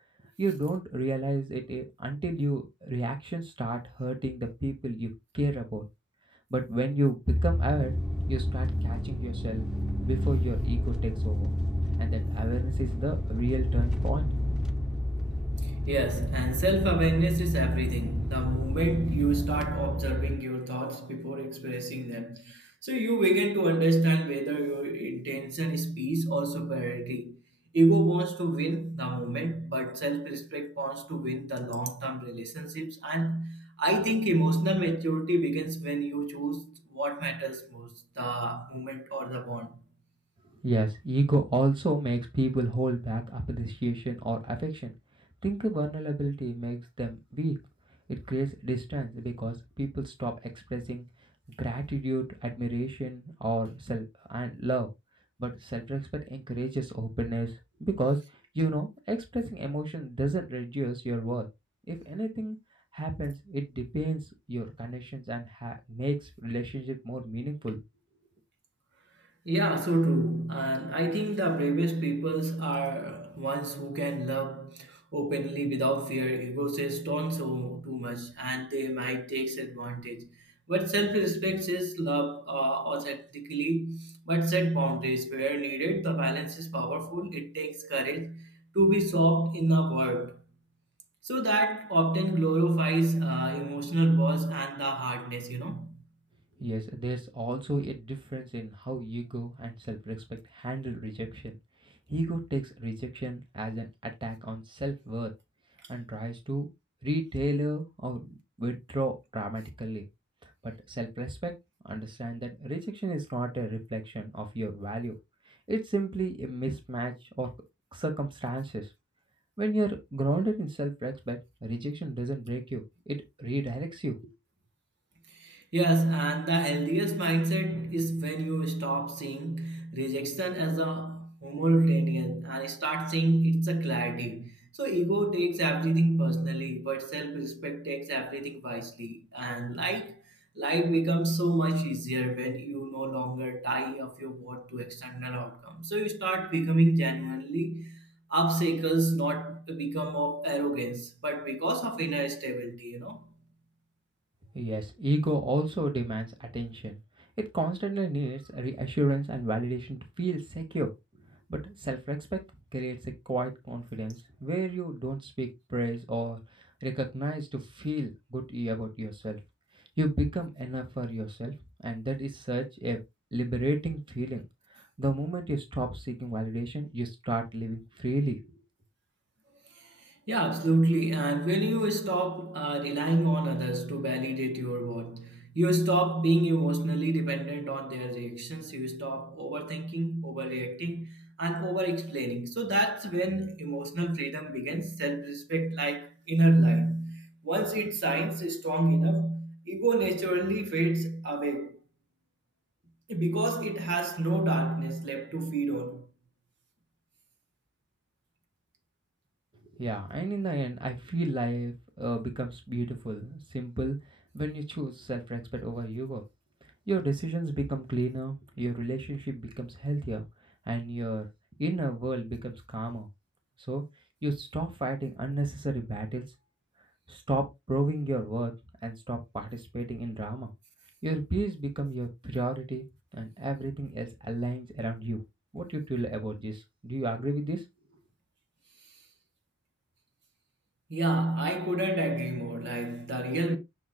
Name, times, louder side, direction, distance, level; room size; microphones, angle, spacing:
voice 1, 0.4-5.8 6.5-7.2 7.4-7.9 8.3-9.7 10.0-11.5 12.0-14.5 40.5-44.9 45.4-47.5 48.1-51.0 51.6-54.9 55.4-58.2 58.5-61.5 61.9-62.6 62.9-67.8 96.6-100.2 100.5-101.6 102.1-105.3 105.9-106.7 107.0-110.1 110.6-111.5 111.8-115.1 115.5-117.5 117.9-118.9 119.6-124.3 154.5-157.2 157.5-160.9 161.5-162.4 162.7-169.4 170.0-171.5 171.8-173.0 173.3-174.4 174.7-178.5 209.7-214.0 214.3-216.2 216.9-220.2 220.7-221.3 221.6-223.1 223.7-223.8 224.2-226.2 227.1-228.5 228.8-230.5 231.0-232.8 233.1-235.2 235.5-237.6, right 2 dB, 25° right, 1.1 m, -32 dB
sound 1, 7.3-20.4, equal, 5° right, 0.6 m, -29 dB
voice 2, 15.6-27.4 27.7-39.8 69.4-80.3 80.7-88.5 88.7-90.4 91.2-95.9 125.4-140.2 140.5-148.0 148.3-153.3 180.3-201.8 203.1-206.1 240.9-243.6, right 1 dB, 60° right, 1.5 m, -28 dB
7.0 x 6.2 x 2.3 m
head